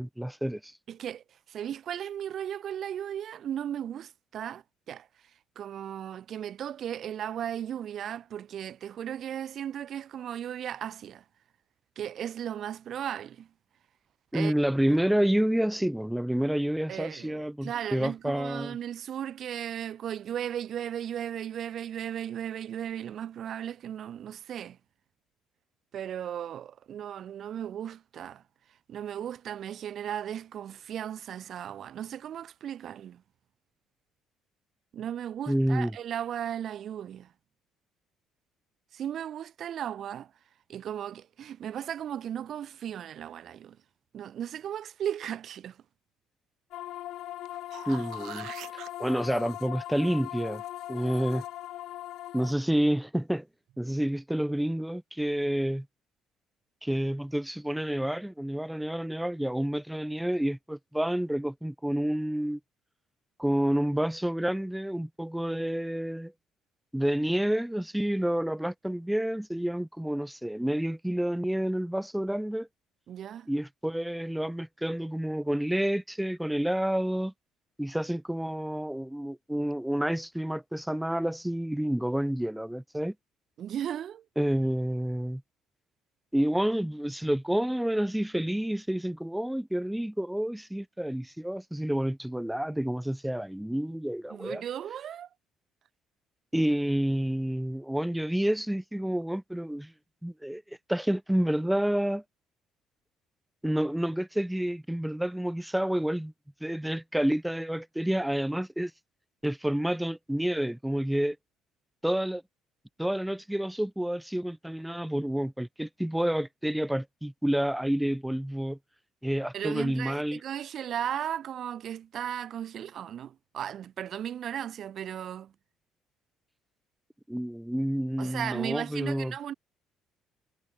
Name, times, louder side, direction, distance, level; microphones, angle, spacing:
voice 1, 0.0-0.7 14.3-18.8 35.5-35.9 47.9-48.5 49.0-50.6 50.9-51.4 52.3-53.5 53.8-55.9 56.8-62.6 63.4-66.3 66.9-72.7 73.5-77.3 77.8-83.1 84.4-85.4 86.3-94.6 96.5-99.9 100.2-100.6 100.9-102.2 103.6-106.3 106.6-108.9 109.4-111.4 112.0-112.4 113.0-118.8 119.2-120.4 127.3-129.3, right 1 dB, 5° right, 7.7 m, -29 dB
voice 2, 0.9-5.1 5.5-11.2 12.0-13.5 14.3-14.5 16.9-24.8 25.9-28.4 28.9-33.2 34.9-37.3 38.9-40.3 40.7-43.8 44.1-45.8 73.1-73.5 83.6-84.2 94.3-95.3 119.5-125.5 128.2-129.5, right 10 dB, 55° right, 7.9 m, -36 dB
sound 1, 46.7-52.5, left 14 dB, 75° left, 3.9 m, -39 dB
sound 2, 47.4-48.9 53.7-53.8, right 14 dB, 75° right, 6.9 m, -44 dB
cardioid pair, 95°, 0 cm